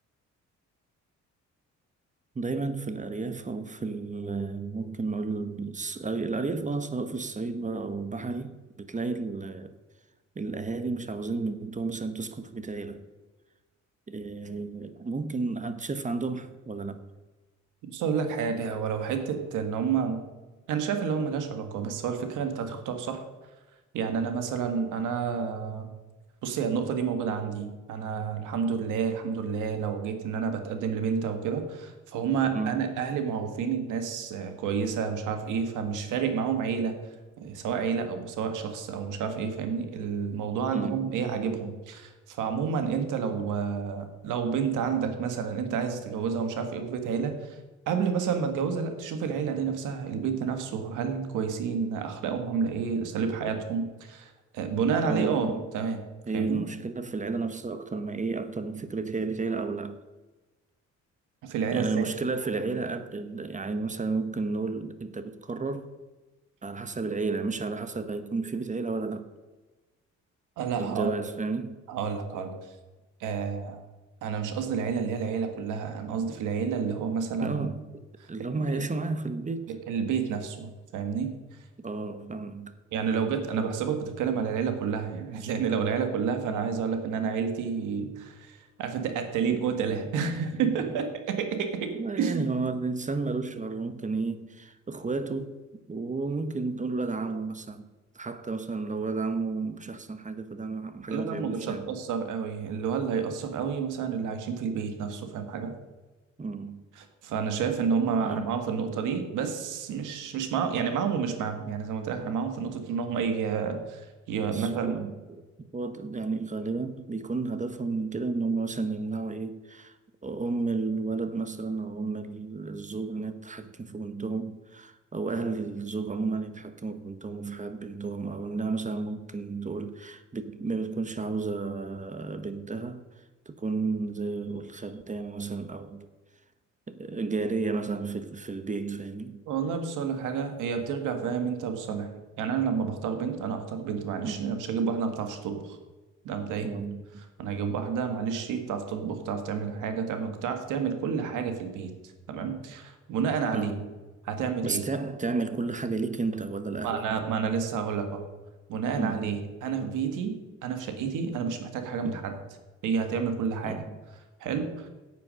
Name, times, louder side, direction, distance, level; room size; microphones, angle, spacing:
voice 1, 2.3-9.7 10.4-13.0 14.1-17.0 32.5-32.8 40.7-41.1 55.0-55.7 56.3-60.0 61.7-65.9 66.6-69.3 70.8-71.8 77.4-77.8 78.3-79.7 81.8-82.7 90.5-91.0 91.9-95.6 95.9-97.9 98.1-101.9 106.4-106.8 108.2-108.6 114.5-115.4 115.7-119.9 120.2-133.1 133.5-136.1 136.9-139.4 144.2-144.5 146.6-147.2 153.5-153.8 154.6-157.2 159.0-159.4 162.0-162.2 163.6-164.0, right 3 dB, 25° right, 1.0 m, -32 dB
voice 2, 17.9-20.3 20.7-23.2 23.9-25.9 26.4-37.0 37.4-47.6 47.9-56.1 56.3-56.7 61.4-62.1 70.6-71.2 71.9-72.6 73.2-73.8 74.2-77.7 78.6-78.8 79.7-81.3 82.9-92.4 101.1-105.7 107.2-115.1 139.5-142.1 142.4-145.8 146.2-146.8 147.4-151.9 152.3-153.7 154.2-154.8 156.8-158.3 158.7-162.3 162.8-163.8 164.4-164.9, right 6 dB, 90° right, 1.6 m, -30 dB
9.3 x 8.4 x 6.4 m
cardioid pair, 90°, 30 cm